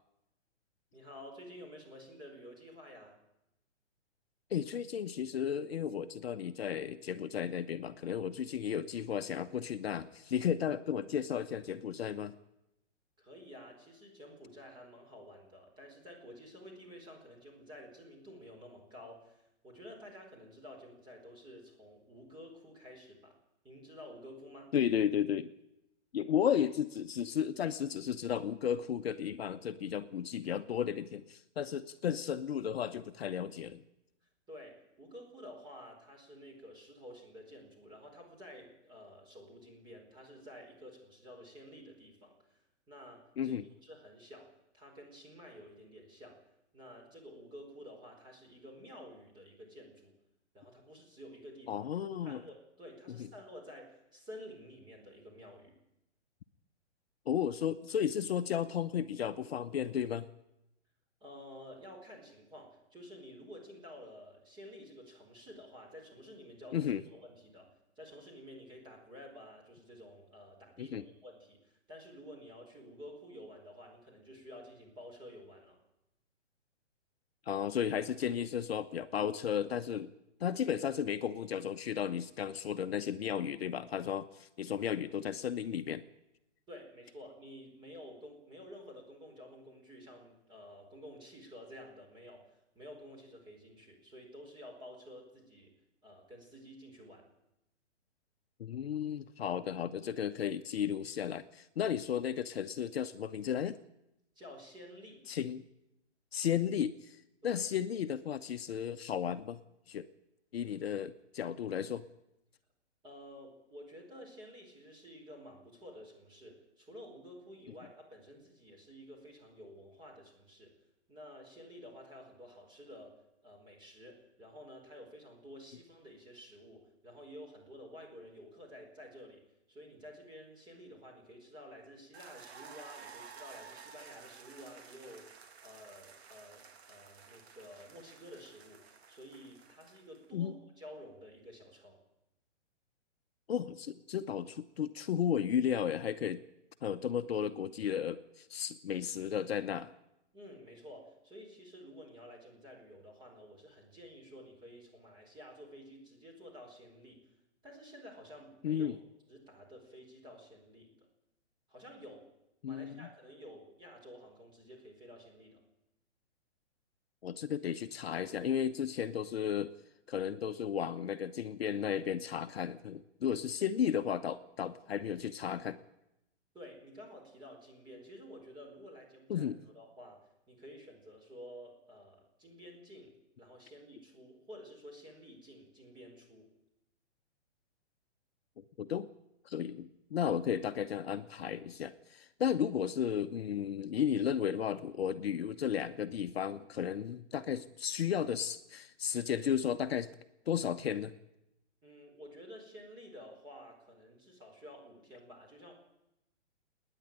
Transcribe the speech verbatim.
你好，最近有没有什么新的旅游计划呀？哎，最近其实因为我知道你在柬埔寨那边嘛，可能我最近也有计划想要过去那，你可以大概跟我介绍一下柬埔寨吗？可以呀，其实柬埔寨还蛮好玩的，但是在国际社会地位上，可能柬埔寨的知名度没有那么高。我觉得大家可能知道柬埔寨都是从吴哥窟开始吧？您知道吴哥窟吗？对对对对，也我也只只只是暂时只是知道吴哥窟个地方，这比较古迹比较多的一个天，但是更深入的话就不太了解了。对，吴哥窟的话，它是那个石头型的建筑，然后它不在呃首都金边，它是在一个城市叫做暹粒的地方。那这个城嗯哼，市很小，它跟清迈有一点点像。那这个吴哥窟的话，它是一个庙宇的一个建筑，然后它不是只有一个地方，散哦，落，对，它是嗯哼，散落在森林里面的一个庙宇。哦，说所以是说交通会比较不方便，对吗？呃，要看情况，就是你如果进到了暹粒这个城市的话，在城市里面交通是没有嗯哼，问题的，在城市里面你可以打 Grab 啊，就是这种呃打的都没有嗯哼。问题。但是如果你要去吴哥窟游玩的话，你可能就需要进行包车游玩了。啊，所以还是建议是说比较包车，但是它基本上是没公共交通去到你刚说的那些庙宇，对吧？他说你说庙宇都在森林里面。对，没错，你没有公没有任何的公共交通工具，像呃公共汽车这样的，没有没有公共汽车可以进去，所以都是要包车自己呃跟司机进去玩。嗯，好的好的，这个可以记录下来。那你说那个城市叫什么名字来着？叫暹粒。清暹粒。那对。暹粒的话，其实好玩吗？选以你的角度来说。呃，我觉得暹粒其实是一个蛮不错的城市，除了吴哥窟以外，它本身自己也是一个非常有文化的城市。那暹粒的话，它有很多好吃的呃美食，然后呢，它有非常多西方的一些食物，然后也有很多的外国人游客在在这里，所以你在这边暹粒的话，你可以吃到来自希腊的食物啊，也可以吃到来自西班牙的食物啊，也有呃呃呃那个墨西哥的食物，所以它是一个多国嗯，交融的一个小城。哦，这这岛出都出乎我预料诶，还可以还有这么多的国际的食美食的在那。嗯，没错。所以其实如果你要来柬埔寨旅游的话呢，我是很建议说你可以从马来西亚坐飞机直接坐到暹粒，但是现在好像没有嗯直达的飞机到暹粒的，好像有马来西亚可嗯，能有亚洲航空直接可以飞到暹粒的。我这个得去查一下，因为之前都是可能都是往那个金边那一边查看，可能如果是先例的话，倒倒还没有去查看。对，你刚好提到金边，其实我觉得如果来柬埔寨旅游嗯的话，你可以选择说呃金边进，然后暹粒出，或者是说暹粒进金边出。我都可以，那我可以大概这样安排一下。那如果是嗯，以你认为的话，我旅游这两个地方，可能大概需要的时时间，就是说大概多少天呢？嗯，我觉得先例的话，可能至少需要五天吧。就像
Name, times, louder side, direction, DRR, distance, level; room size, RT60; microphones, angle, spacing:
voice 1, 0.9-3.2 13.2-23.4 23.6-24.7 34.5-44.5 44.7-46.4 46.7-50.1 50.5-51.9 52.2-55.8 61.2-75.8 86.7-95.7 96.0-97.2 104.3-105.2 107.4-107.6 110.6-110.8 113.0-120.7 121.1-123.1 123.4-129.4 129.7-142.0 150.3-157.3 157.6-159.0 159.3-160.9 161.7-162.3 162.7-165.6 176.5-180.2 180.5-183.1 183.4-186.5 201.8-205.7, equal, 10° right, 1 dB, 4.5 m, -52 dB
voice 2, 4.5-12.3 24.7-25.5 26.1-33.8 43.4-43.6 51.7-52.4 53.1-53.3 57.3-60.3 66.7-67.0 70.8-71.0 77.5-80.1 80.4-86.0 98.6-103.8 105.3-105.6 106.3-109.6 109.9-110.1 110.5-112.0 140.3-140.5 143.5-146.4 146.8-149.9 158.6-159.0 162.6-163.1 167.2-169.7 170.1-175.8 179.3-179.6 188.6-189.1 189.4-200.1 200.5-201.1, left 9 dB, 55° left, 10 dB, 1.0 m, -34 dB
sound 1, 132.1-140.3, right 6 dB, 60° right, 2.2 m, -54 dB
28.5 x 10.0 x 9.2 m, 0.88 s
hypercardioid pair, 155°, 36 cm